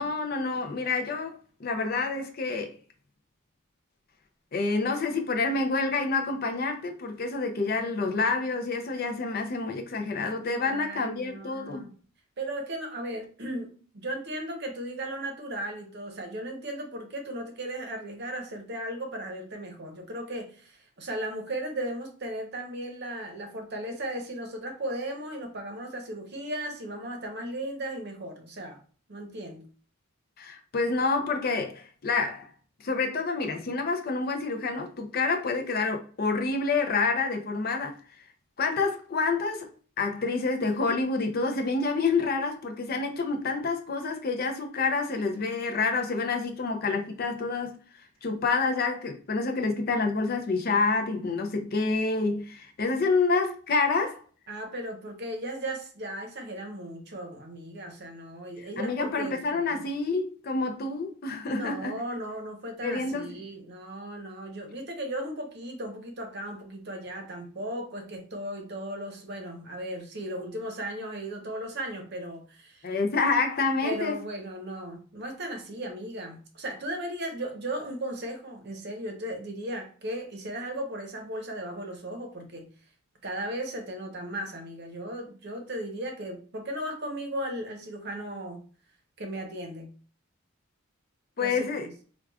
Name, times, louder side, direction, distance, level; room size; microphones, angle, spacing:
voice 1, 0.0-2.7 4.5-11.9 30.4-32.5 32.8-37.9 38.6-39.7 40.0-47.8 48.2-54.2 58.6-62.0 62.8-63.4 72.8-74.2 91.4-91.9, left 4 dB, 45° left, 0.5 m, -28 dB
voice 2, 10.6-11.9 12.4-28.8 29.1-29.6 54.5-59.8 61.5-72.9 73.8-82.7 83.2-88.6 89.2-89.9 91.4-91.9, right 1 dB, 50° right, 0.8 m, -36 dB
4.6 x 2.3 x 2.3 m
head